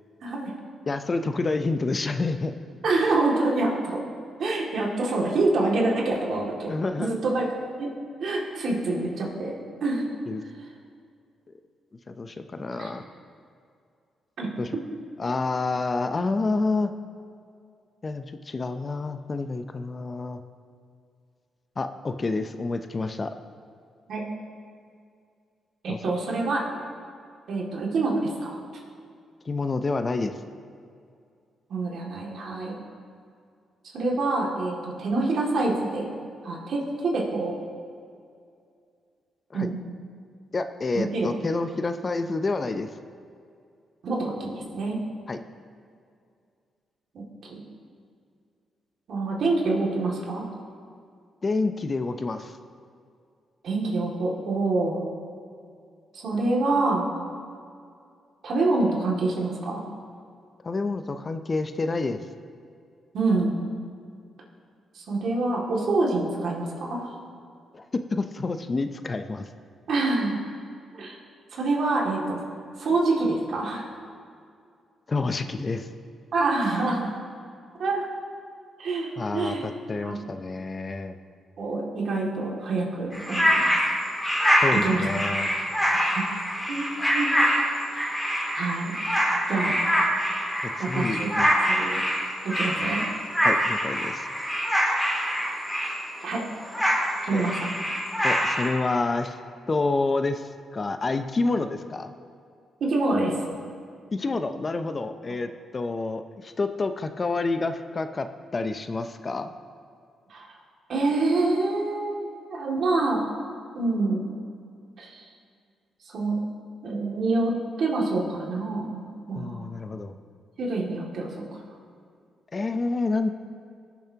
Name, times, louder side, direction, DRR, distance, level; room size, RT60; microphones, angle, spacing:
voice 1, 0.2-0.5 2.8-4.1 4.4-6.7 7.0-7.5 7.8-7.9 8.2-10.0 12.7-12.9 14.4-14.5 24.1-24.2 25.8-26.6 27.5-28.6 31.7-32.8 33.9-36.1 36.4-37.5 39.5-39.8 40.9-41.4 44.0-45.0 47.1-47.2 47.5-47.6 49.1-50.4 53.6-55.0 56.1-57.1 58.4-59.8 63.1-63.6 64.9-67.1 69.9-70.4 70.9-71.2 71.5-72.4 72.8-73.9 76.3-77.1 77.8-78.0 78.8-79.7 80.0-80.2 81.6-83.7 84.7-85.0 85.9-86.2 86.7-86.9 87.1-87.3 88.5-89.0 89.5-89.8 90.8-92.0 92.4-93.0 96.2-96.4 97.2-97.6 102.8-103.4 110.3-110.5 110.9-113.2 113.8-114.4 115.0-115.2 116.1-116.5 116.8-117.5 117.8-119.6 120.6-121.6, right 3 dB, 70° right, -2 dB, 2.2 m, -26 dB
voice 2, 0.8-2.5 6.7-7.1 10.3-10.4 12.1-13.0 14.6-14.7 15.2-16.9 18.0-20.4 21.8-23.3 25.9-26.0 29.5-30.4 39.5-39.7 40.5-42.9 45.3-45.4 51.4-52.5 60.6-62.2 67.7-69.5 75.1-75.9 79.2-81.2 84.6-85.5 90.6-91.5 93.4-94.3 97.3-97.5 98.2-99.4 99.7-102.1 104.1-108.3 108.5-109.5 119.3-120.1 122.5-123.3, left 3 dB, 35° left, 9 dB, 0.5 m, -28 dB
sound 1, 83.1-96.2 96.6-98.7, equal, 5° left, 2.7 m, -25 dB
19.0 x 7.1 x 2.9 m, 2.3 s
cardioid pair, 75°, 0 cm